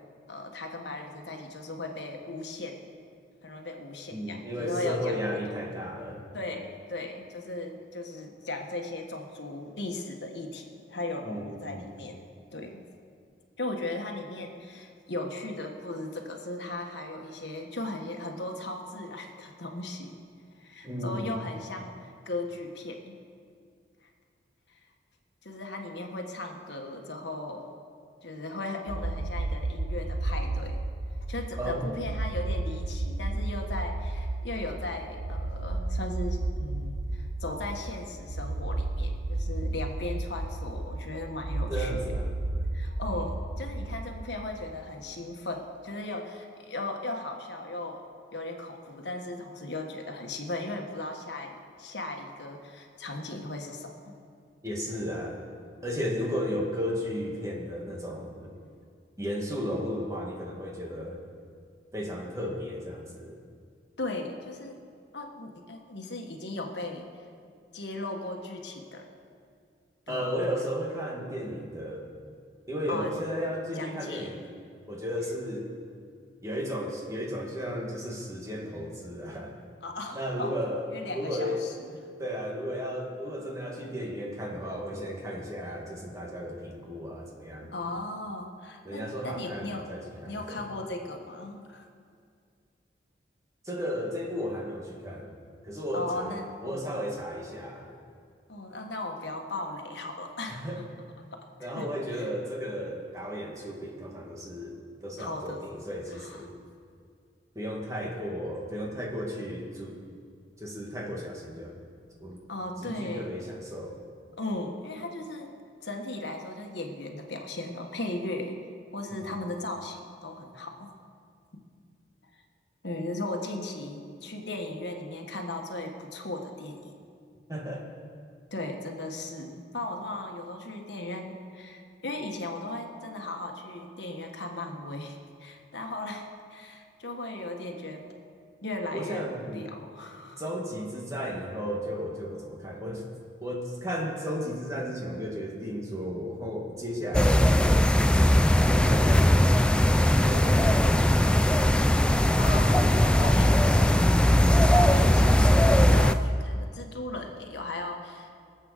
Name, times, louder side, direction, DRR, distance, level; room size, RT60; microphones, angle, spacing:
voice 1, 0.3-2.9 3.4-5.6 6.3-12.2 12.5-12.8 13.6-20.2 20.6-23.1 24.0-24.1 24.7-24.8 25.4-27.7 28.2-30.8 31.3-42.2 42.7-54.1 64.0-64.8 65.1-67.1 67.7-69.1 70.1-70.6 72.9-73.1 73.8-74.5 79.8-80.5 80.9-82.0 87.7-89.9 90.2-91.9 95.9-96.9 98.5-100.7 101.3-101.8 102.1-102.2 105.2-105.6 106.1-106.5 112.5-113.3 114.4-115.5 115.8-118.6 118.9-120.9 121.5-121.6 122.8-126.9 128.5-138.1 138.6-140.4 152.1-154.1 154.7-158.3, left 2 dB, 75° left, 3 dB, 1.5 m, -37 dB
voice 2, 4.1-6.2 11.2-11.9 20.8-21.3 31.6-32.0 41.7-42.7 54.6-55.4 55.8-58.5 59.2-61.2 61.9-63.3 70.1-72.1 72.7-74.4 74.9-75.7 76.4-79.6 80.1-80.9 81.1-81.6 82.2-87.7 88.8-90.6 93.6-95.3 95.6-97.9 100.5-100.8 101.6-106.5 107.6-110.0 110.6-111.7 112.2-112.4 112.8-114.0 119.1-119.4 127.5-127.9 138.9-139.6 140.4-143.0 143.4-148.4 148.7-151.4, equal, 15° right, -1 dB, 2.0 m, -34 dB
sound 1, 28.9-44.4, right 2 dB, 60° right, 0.9 m, -32 dB
sound 2, 147.1-156.2, equal, 5° left, 0.3 m, -20 dB
22.0 x 8.0 x 6.6 m, 2.2 s
head